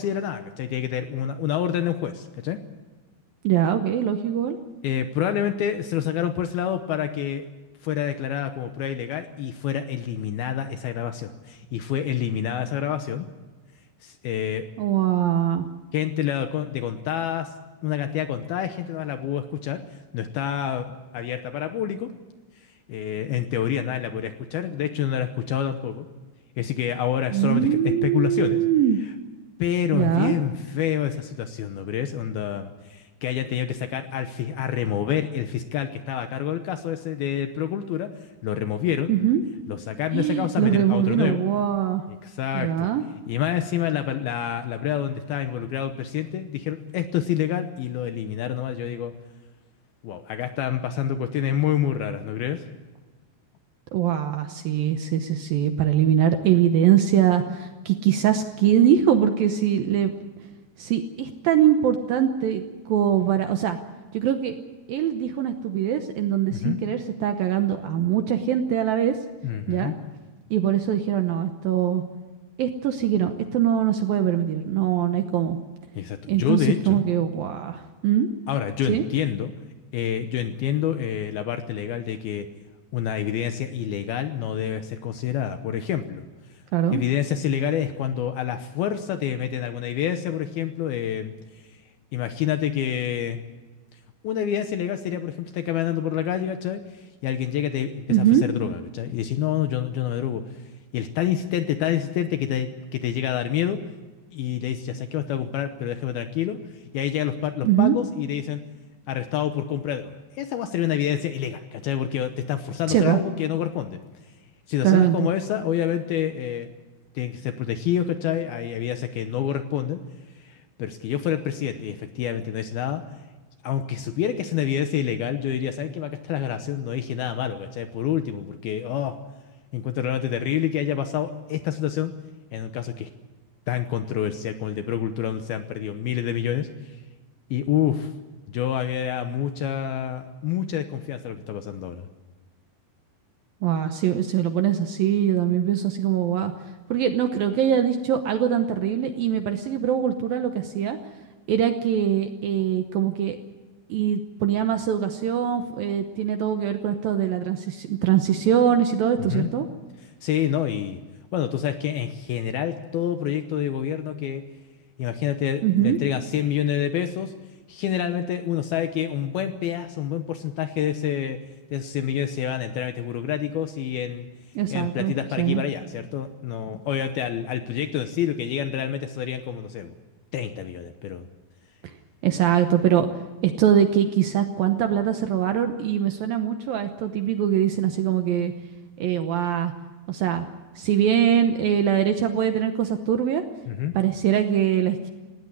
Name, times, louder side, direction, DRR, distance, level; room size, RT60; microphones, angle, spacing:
voice 1, 0.0-2.6 4.8-7.5 7.8-13.3 14.0-14.7 15.9-17.5 17.8-19.9 20.1-22.1 22.9-26.1 26.6-28.6 29.6-39.1 39.7-41.4 42.2-42.9 43.3-49.1 50.0-52.7 66.5-66.8 69.4-70.0 76.0-77.0 78.5-79.5 79.9-82.5 82.9-86.2 86.9-91.6 92.1-93.4 94.2-100.4 100.9-103.8 104.3-108.6 109.1-114.0 114.7-116.7 117.2-120.0 120.4-123.0 123.6-129.2 129.7-132.1 132.5-133.1 133.7-137.0 137.5-138.1 138.5-142.1 159.2-159.5 160.2-161.0 161.3-164.4 165.0-167.3 167.7-171.4 171.7-174.3 174.7-180.0 180.3-181.3 193.7-194.0, left 10 dB, 75° left, 9 dB, 2.4 m, -27 dB
voice 2, 3.4-4.6 14.8-15.7 27.3-29.0 29.9-30.3 39.1-39.4 40.1-42.0 42.5-43.0 53.9-60.1 60.8-63.8 64.1-64.6 64.9-69.2 69.7-69.9 70.5-72.0 72.6-75.6 76.3-78.3 78.9-79.0 86.7-87.0 98.1-98.4 107.6-108.0 112.9-113.2 114.8-115.3 143.6-146.5 146.9-151.0 151.5-153.4 153.9-159.7 165.6-166.0 174.6-175.6 182.2-183.1 183.4-188.5 189.0-189.7 190.1-190.5 190.8-193.4 193.9-195.1, right 10 dB, 75° right, 7 dB, 2.3 m, -22 dB
19.0 x 16.5 x 9.7 m, 1.3 s
omnidirectional pair, 5.2 m